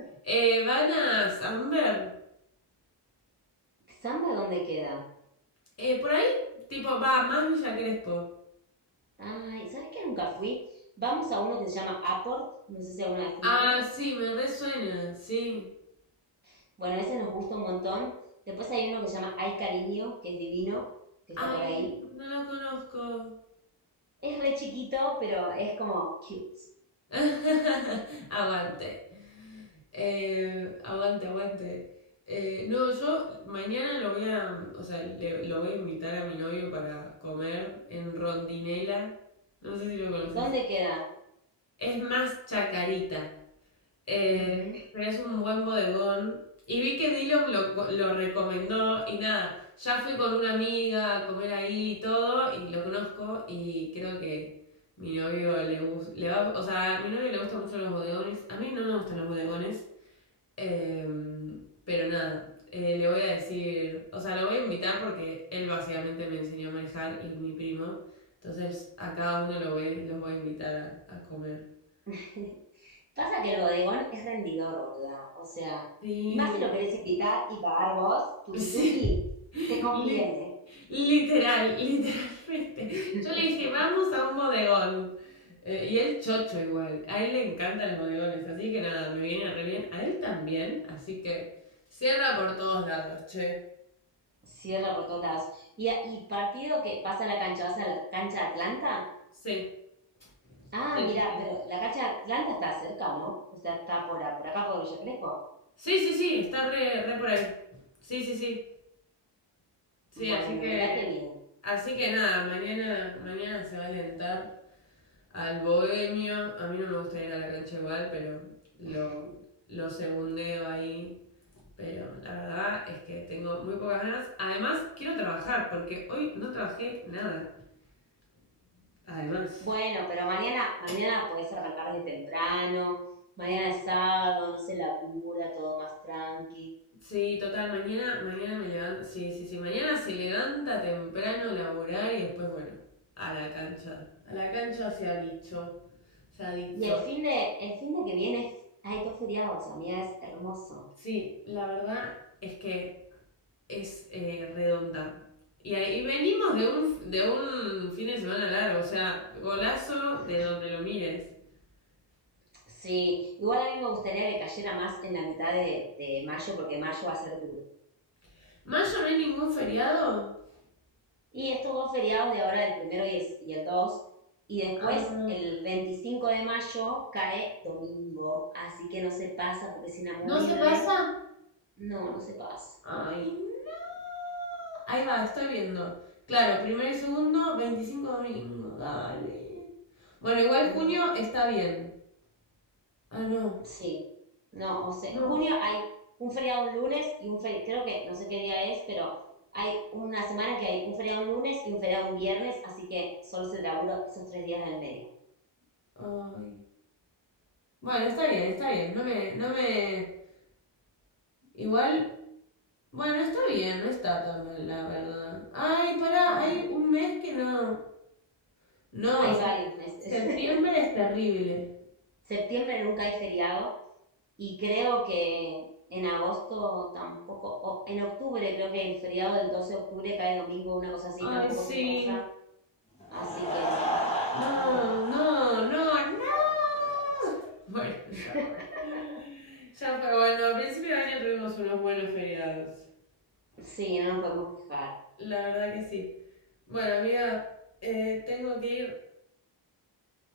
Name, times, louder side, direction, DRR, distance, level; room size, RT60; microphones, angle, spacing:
voice 1, 0.2-2.1 5.8-6.4 6.7-8.3 13.4-15.7 21.4-23.3 27.1-29.7 29.9-31.8 32.3-39.1 39.6-40.4 41.8-43.3 44.1-44.6 44.9-46.4 46.7-54.5 55.0-59.8 60.6-61.6 61.9-62.4 62.7-68.0 68.4-71.7 76.0-76.7 78.5-79.2 79.5-80.2 80.7-91.5 92.0-93.6 99.4-99.7 100.9-101.4 105.8-107.5 108.0-108.6 110.1-111.0 111.6-114.5 115.3-118.5 118.8-119.3 119.7-121.1 121.8-127.5 129.1-129.7 130.9-131.0 137.0-142.7 143.2-145.7 146.4-147.0 151.0-152.1 152.4-152.9 153.7-155.1 155.6-161.2 168.6-170.3 174.8-175.3 180.2-181.1 182.8-185.9 186.3-189.7 190.2-191.9 193.1-193.6 195.1-195.3 206.0-206.6 207.8-210.1 211.6-212.0 212.9-217.8 218.9-219.5 220.1-221.7 231.2-232.2 234.3-238.3 238.8-242.7 245.2-246.1 246.7-247.4 247.8-248.9, left 1 dB, 35° left, -3 dB, 1.2 m, -30 dB
voice 2, 4.0-5.0 9.2-10.6 11.0-12.4 12.7-13.7 16.4-18.1 18.5-20.8 21.3-22.0 24.2-26.4 40.3-41.0 44.3-44.8 72.1-72.5 72.8-75.8 76.3-79.1 79.7-80.5 82.9-83.4 94.4-99.0 100.7-103.3 103.6-105.4 110.2-111.3 118.8-119.3 129.6-132.9 133.4-136.7 146.7-148.5 148.8-150.8 162.7-167.6 171.3-174.0 174.5-180.8 181.8-182.6 190.6-191.0 193.6-194.0 194.5-195.8 196.2-199.1 199.5-205.0 216.4-216.5 219.0-220.6 222.3-223.7 224.4-225.6 225.9-232.2 233.1-234.2 234.5-234.8 238.1-239.2 243.6-244.9, right 1 dB, 20° right, -5 dB, 0.9 m, -32 dB
Laughter / Crowd, 233.0-237.5, equal, 15° left, 0.6 m, -34 dB
3.1 x 2.2 x 3.4 m, 0.75 s
wide cardioid pair, 100°, 46 cm